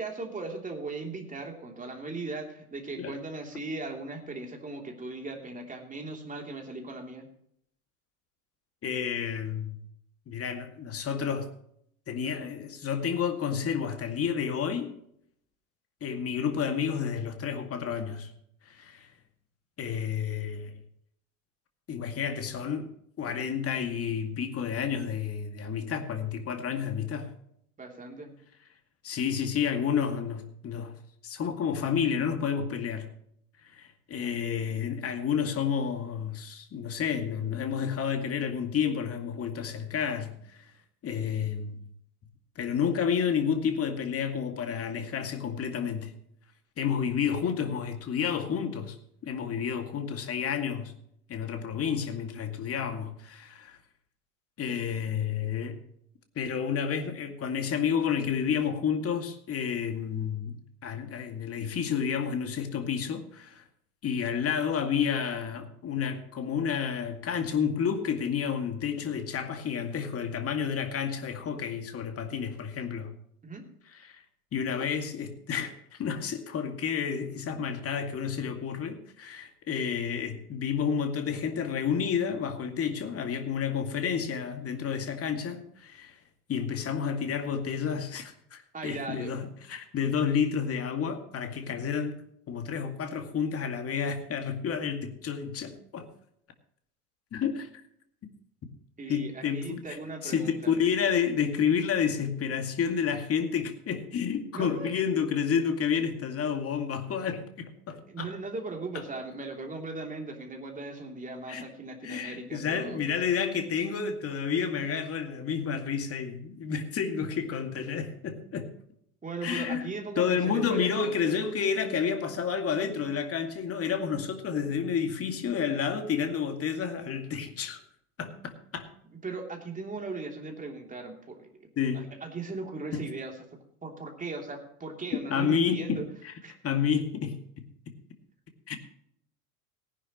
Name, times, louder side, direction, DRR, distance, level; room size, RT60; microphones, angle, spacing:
voice 1, 0.0-7.3 27.8-28.4 73.4-73.7 88.7-89.4 99.0-100.8 104.5-104.9 107.9-113.0 119.2-121.4 129.1-131.7 131.9-133.3 133.8-136.1 136.4-136.5, right 3 dB, 15° right, 2 dB, 3.2 m, -38 dB
voice 2, 8.8-9.8 10.3-11.5 12.1-14.9 16.0-18.3 18.7-19.1 19.8-20.7 21.9-22.9 23.2-27.3 29.0-30.9 31.2-33.1 33.7-40.6 41.0-41.8 42.6-46.1 46.8-49.0 49.2-50.9 51.3-53.8 54.6-55.8 56.4-63.6 64.0-73.1 74.0-74.2 74.5-86.2 86.5-92.2 92.5-96.1 97.3-97.7 99.1-100.0 100.2-108.3 111.5-111.6 112.0-118.7 119.4-119.9 120.2-127.8 128.2-128.9 131.8-132.0 132.9-133.0 135.3-136.0 136.2-136.3 136.6-137.3 137.9-138.0 138.7-138.8, left 7 dB, 30° left, 6 dB, 2.2 m, -30 dB
18.0 x 11.0 x 3.1 m, 0.69 s
hypercardioid pair, 90°, 46 cm